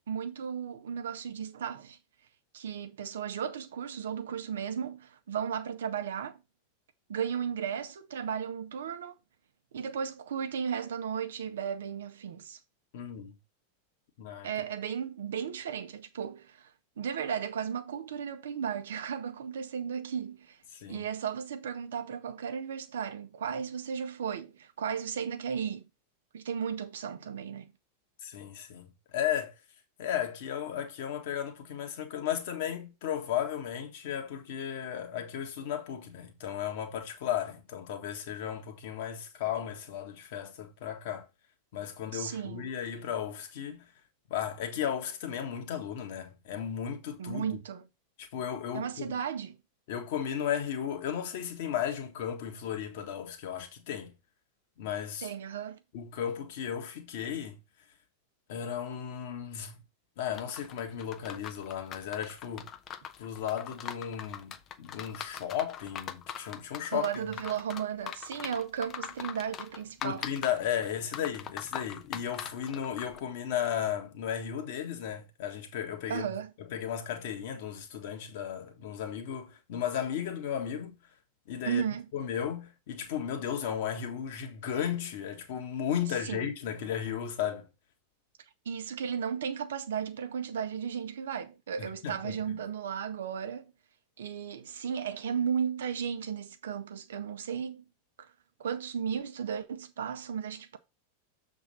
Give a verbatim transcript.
muito o negócio de staff, que pessoas de outros cursos ou do curso mesmo vão lá para trabalhar, ganham ingresso, trabalham um turno e depois curtem o resto da noite, bebem afins. Uhum. Não, É, é bem, bem diferente. É tipo, de verdade, é quase uma cultura de open bar que acaba acontecendo aqui. E é sim. só você perguntar para qualquer universitário em quais você já foi, quais você ainda quer ir. Porque tem muita opção também, né? Sim, sim. É, é, aqui é, o- aqui é uma pegada um pouquinho mais tranquila, mas também provavelmente é porque aqui eu estudo na PUC, né? Então é uma particular, então talvez seja um pouquinho mais calmo esse lado de festa pra cá. Mas quando eu fui Sim, aí pra U F S C, ah, é que a U F S C também é muito aluno, né? É muito tudo. muito. Tipo, eu, É uma eu, cidade. eu comi no R U, eu não sei se tem mais de um campo em Floripa da U F S C, eu acho que tem, mas Tem, aham. o campo que eu fiquei. Era um. Ah, eu não sei como é que me localizo lá, mas era tipo pros lados de um, de um shopping. Tinha, tinha um Do lado do shopping. Vila Romana. Sim, é o campus Trindade O principal. Trindade. É, esse daí, esse daí. E eu fui no. E eu comi na, no R U deles, né? A gente, pe- eu peguei, Aham. eu peguei umas carteirinhas de uns estudantes, da, de uns amigos, de umas amigas do meu amigo. E daí a gente Uhum. comeu. E tipo, meu Deus, é um R U gigante. É tipo muita Sim. gente naquele R U, sabe? E isso que ele não tem capacidade para a quantidade de gente que vai. Eu, eu estava jantando lá agora. E sim, é que é muita gente nesse campus. Eu não sei quantos mil estudantes passam, mas acho que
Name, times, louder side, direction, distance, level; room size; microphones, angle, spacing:
voice 1, 0.1-2.0 2.5-6.4 7.1-9.1 9.7-12.6 14.4-16.7 17.0-20.6 20.9-25.9 26.3-27.7 42.1-42.7 47.2-47.8 48.7-49.6 55.2-55.8 66.9-70.2 76.1-76.5 81.7-82.1 86.2-86.5 88.7-93.7 94.2-97.8 98.2-98.3 98.6-100.8, right 7 dB, 60° right, 0.8 m, -35 dB
voice 2, 12.9-13.4 14.2-14.5 20.7-21.1 28.2-29.5 30.0-41.3 41.7-43.8 44.3-47.6 48.2-49.1 49.9-54.1 54.8-55.3 55.9-57.6 58.5-59.8 60.2-62.7 63.2-67.4 70.0-80.9 81.5-81.8 82.1-87.7 91.8-92.6, left 9 dB, 50° left, 1.6 m, -35 dB
Plastic rustle, 60.3-73.2, left 9 dB, 30° left, 0.6 m, -42 dB
7.1 x 3.6 x 5.5 m
figure-of-eight pair, 90°, 0 cm